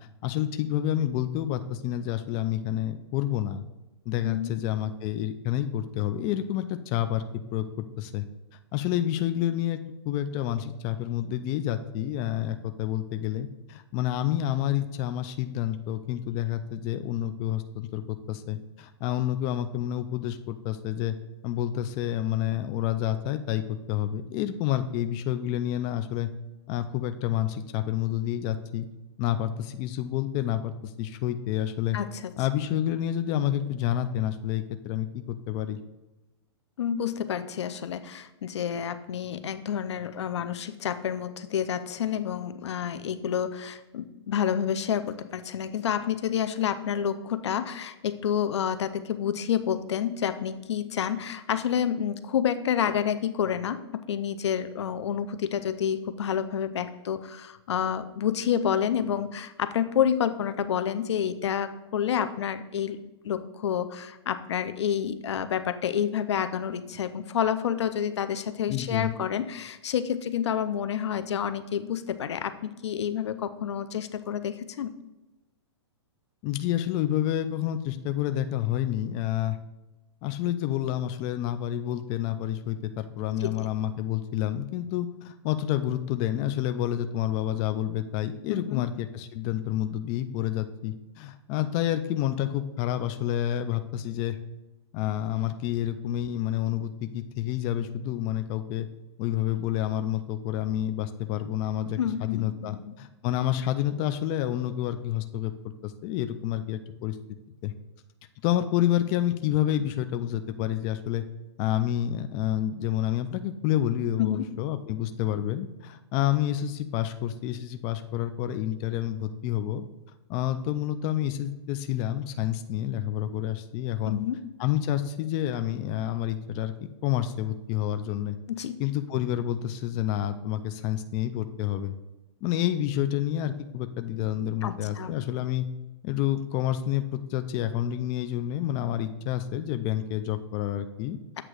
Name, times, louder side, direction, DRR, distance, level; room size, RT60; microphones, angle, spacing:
voice 1, 0.2-3.6 4.1-7.2 7.5-8.2 8.7-9.8 10.1-21.1 21.4-26.3 26.7-28.9 29.2-32.0 32.4-35.8 68.7-69.1 76.4-79.6 80.2-94.4 94.9-98.9 99.2-105.5 105.8-107.2 107.6-107.7 108.4-111.2 111.6-119.9 120.3-124.2 124.6-128.4 128.8-131.9 132.4-135.6 136.0-141.4, left 12 dB, 30° left, 9 dB, 0.4 m, -29 dB
voice 2, 4.2-4.6 31.9-32.3 36.8-53.8 54.1-63.0 63.2-74.9 83.4-83.7 88.5-88.9 102.0-102.9 114.2-114.4 124.0-124.4 128.5-128.8 134.6-135.2 141.4-141.5, left 9 dB, 80° left, 11 dB, 0.6 m, -29 dB
8.2 x 2.9 x 6.1 m, 1.0 s
hypercardioid pair, 145°, 14 cm